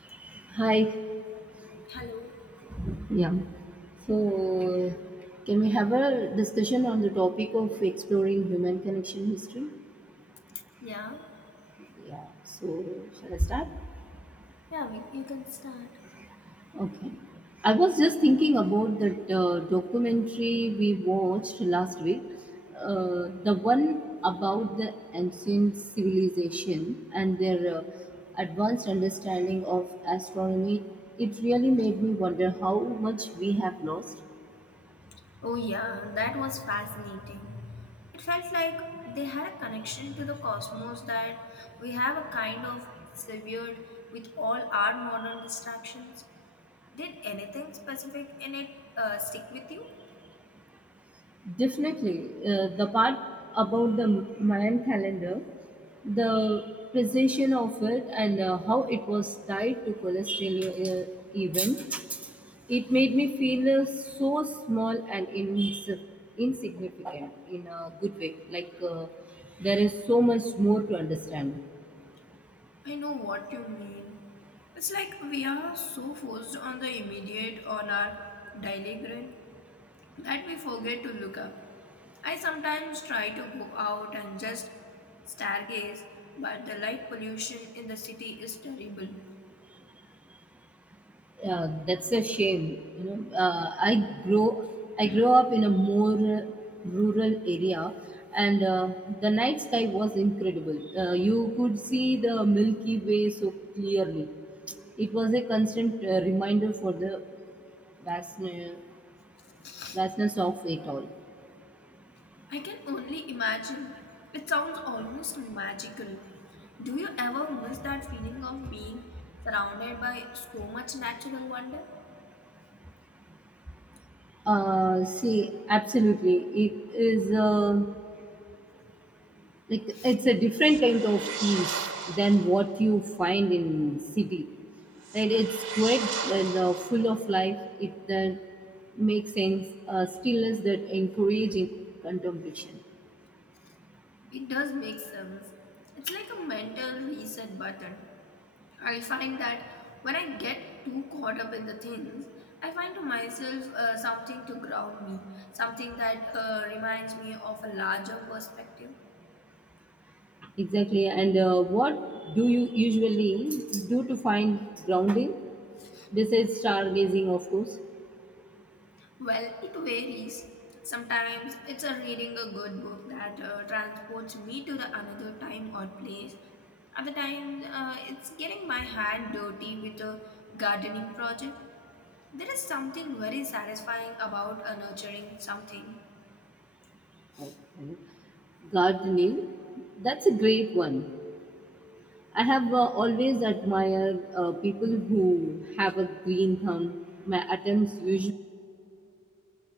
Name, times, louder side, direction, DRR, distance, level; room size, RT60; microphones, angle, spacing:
voice 1, 0.5-0.9 2.8-3.4 4.1-5.0 5.5-9.7 12.1-12.2 12.6-13.7 16.8-17.2 17.6-22.2 22.8-24.0 24.2-27.8 28.4-30.8 31.2-34.0 51.5-53.2 53.5-55.4 56.0-56.6 56.9-61.1 61.3-62.0 62.7-63.9 64.2-66.0 66.4-69.1 69.6-71.6 91.4-94.6 95.0-96.4 96.8-97.9 98.3-104.3 105.0-107.2 108.1-108.8 109.9-111.1 124.5-127.9 129.7-131.7 132.1-134.4 135.1-135.5 135.8-138.4 139.0-141.7 142.0-142.6 160.6-162.0 162.3-164.6 164.9-165.3 166.1-167.7 187.4-187.5 187.8-187.9 188.7-189.4 190.0-191.0 192.3-196.9 197.3-198.3, right 1 dB, 5° right, 8 dB, 0.6 m, -26 dB
voice 2, 1.9-2.3 10.8-11.3 14.7-15.9 35.4-42.9 43.3-43.8 44.1-46.1 46.9-48.7 49.0-49.9 72.8-74.2 74.7-78.2 78.5-79.3 80.2-81.6 82.2-84.7 85.4-86.1 86.4-89.2 95.0-95.2 109.6-110.0 112.5-114.0 114.3-116.2 116.8-119.0 119.4-121.9 130.0-130.1 144.3-145.5 145.9-148.0 148.8-152.3 152.6-159.0 165.8-166.1 169.0-170.4 170.9-176.3 176.9-180.2 180.5-181.5 182.3-186.0 187.4-187.5, left 3 dB, 45° left, 9 dB, 0.9 m, -34 dB
sound 1, 130.6-132.6 135.0-137.3, right 7 dB, 55° right, 1.6 m, -35 dB
28.5 x 22.0 x 6.0 m, 3.0 s
head